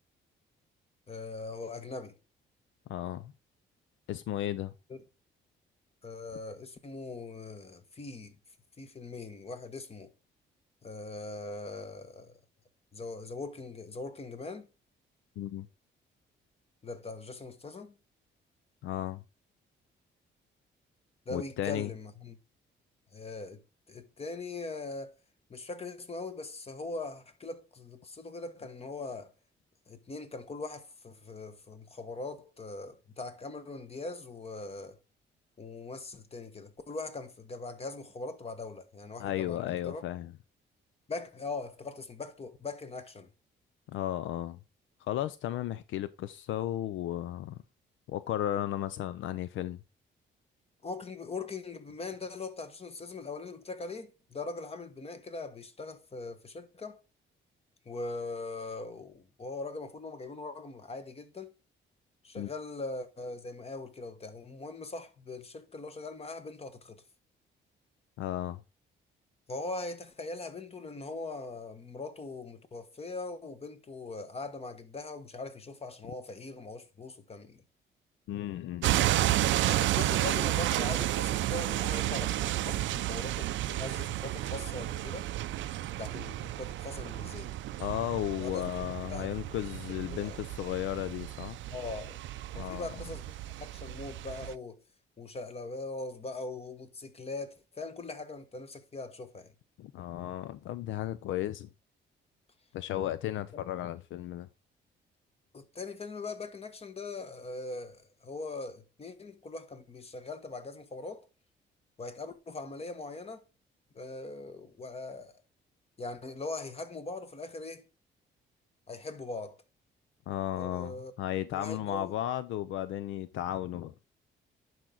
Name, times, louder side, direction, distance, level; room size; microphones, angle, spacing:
voice 1, 1.1-2.1 4.9-5.0 6.0-8.4 8.8-10.1 10.8-12.4 12.9-14.7 16.8-17.9 21.2-22.4 23.1-23.6 23.9-25.2 25.5-29.3 29.9-35.0 35.6-40.0 41.1-43.3 50.8-57.0 57.8-61.5 62.2-67.0 69.5-77.6 79.6-85.3 86.0-87.6 88.4-89.5 89.9-90.4 91.7-92.2 92.5-94.8 95.2-99.5 105.5-111.3 112.0-113.5 113.9-115.4 116.0-117.9 118.9-119.6 120.6-121.1 121.5-122.2, left 3 dB, 30° left, 1.3 m, -41 dB
voice 2, 2.9-3.3 4.1-4.7 15.4-15.7 18.8-19.2 21.3-21.9 39.2-40.3 43.9-44.6 45.0-47.6 48.1-49.8 62.3-62.5 68.2-68.6 78.3-78.9 87.8-91.6 92.5-92.9 99.8-101.7 102.7-104.5 120.3-123.9, left 12 dB, 80° left, 0.5 m, -34 dB
sound 1, 78.8-94.5, right 14 dB, 70° right, 0.5 m, -32 dB
11.0 x 4.6 x 3.8 m
cardioid pair, 90°, 20 cm